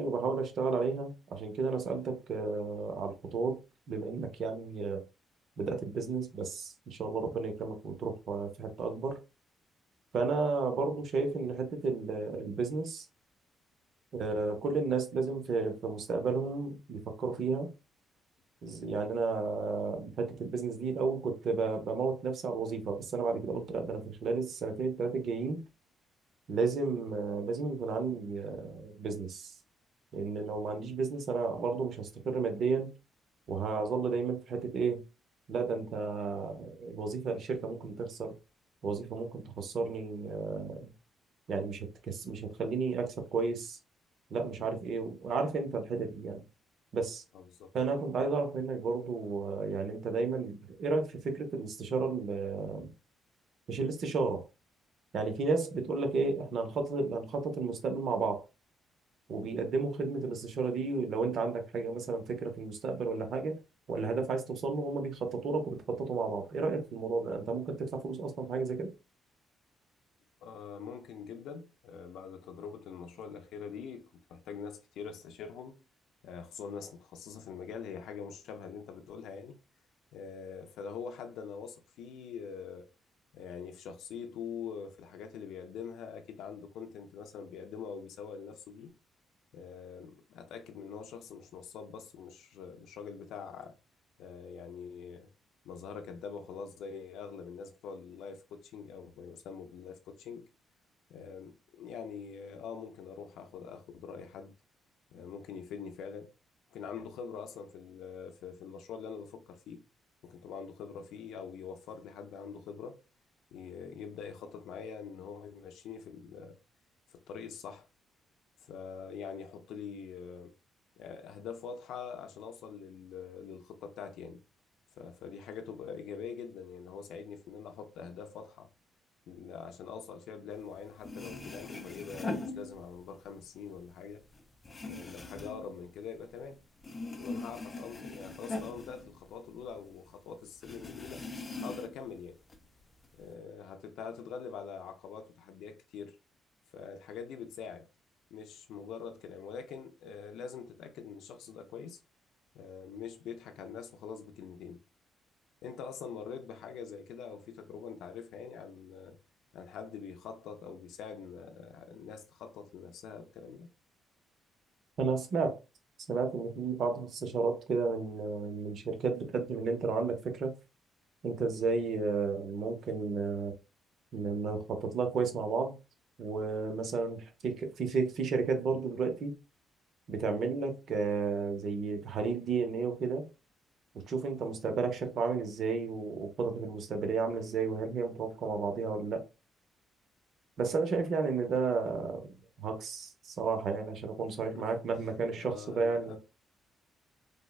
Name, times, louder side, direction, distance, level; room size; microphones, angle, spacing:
voice 1, 0.0-3.6 3.9-5.0 5.6-9.2 10.1-13.1 14.1-17.7 18.6-25.6 26.5-29.5 30.1-32.9 33.5-35.0 35.5-38.3 38.8-40.9 41.5-43.8 44.3-46.4 46.9-47.2 47.7-52.9 53.7-54.4 55.1-58.4 59.3-63.6 63.9-68.9 165.0-165.6 166.1-170.5 171.2-173.5 174.1-175.8 176.2-179.3 180.1-183.2 184.1-189.2 190.6-192.3 192.6-196.1, right 4 dB, 65° right, 0.7 m, -32 dB
voice 2, 47.3-47.7 70.4-75.8 76.2-79.6 80.1-82.9 83.3-89.0 89.5-93.8 94.2-95.3 95.6-100.5 101.1-104.5 105.1-106.3 106.7-109.8 110.2-113.0 113.5-116.6 117.1-117.9 118.6-120.5 121.0-124.4 125.0-128.7 129.3-134.2 134.8-136.6 137.2-141.2 141.6-142.4 143.2-146.2 146.7-147.9 148.3-152.0 152.5-154.8 155.6-159.2 159.5-163.7 194.5-194.7 195.4-196.2, left 6 dB, 85° left, 0.4 m, -44 dB
sound 1, 130.7-130.8 131.0-133.2 133.6-136.5 136.8-139.8 140.1-140.2 140.6-142.1 142.5-143.3, left 2 dB, 30° left, 0.5 m, -41 dB
3.4 x 2.1 x 2.2 m
cardioid pair, 90°, 0 cm